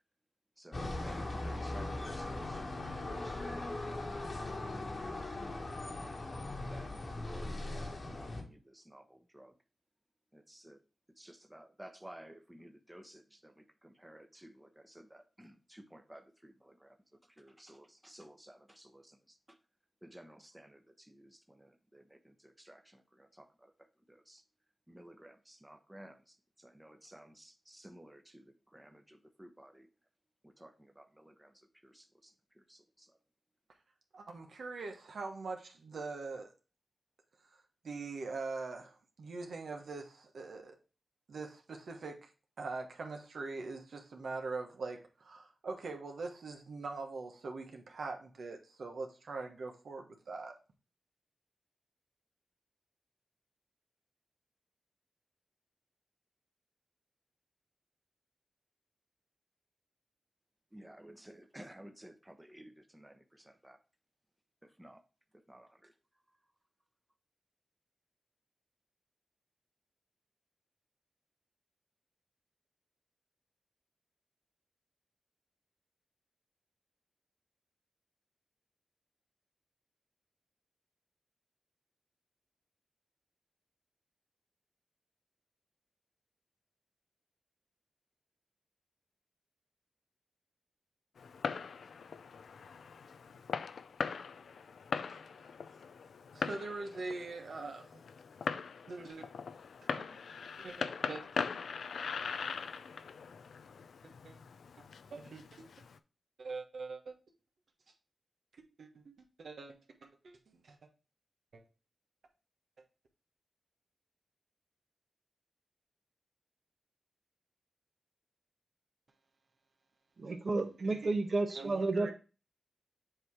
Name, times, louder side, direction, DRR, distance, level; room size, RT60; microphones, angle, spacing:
voice 1, 0.6-2.8 3.1-4.2 4.6-5.7 6.6-9.5 10.3-10.8 11.2-17.0 17.4-19.6 20.0-23.7 24.1-24.4 24.9-29.9 30.4-33.1 60.7-63.8 64.8-65.0 65.5-65.9, right 1 dB, 10° right, 6 dB, 0.9 m, -55 dB
sound 1, 0.7-8.4, left 2 dB, 55° left, 1.4 m, -39 dB
voice 2, 34.1-36.5 37.8-40.7 41.3-42.2 42.6-50.5 96.3-98.0 98.9-99.2 99.9-100.1 100.6-101.2 101.5-101.6 104.2-104.3 105.1-105.6 106.4-107.1 108.8-109.0 109.4-109.8 110.0-110.8 111.5-111.6 120.3-120.4 120.8-121.1 121.5-122.1, right 3 dB, 80° right, 3 dB, 1.1 m, -43 dB
Fireworks, 91.2-106.0, left 6 dB, 90° left, 0.3 m, -41 dB
voice 3, 120.2-122.1, right 3 dB, 55° right, 6 dB, 0.9 m, -31 dB
7.9 x 3.0 x 4.6 m, 0.33 s
cardioid pair, 60°, 0 cm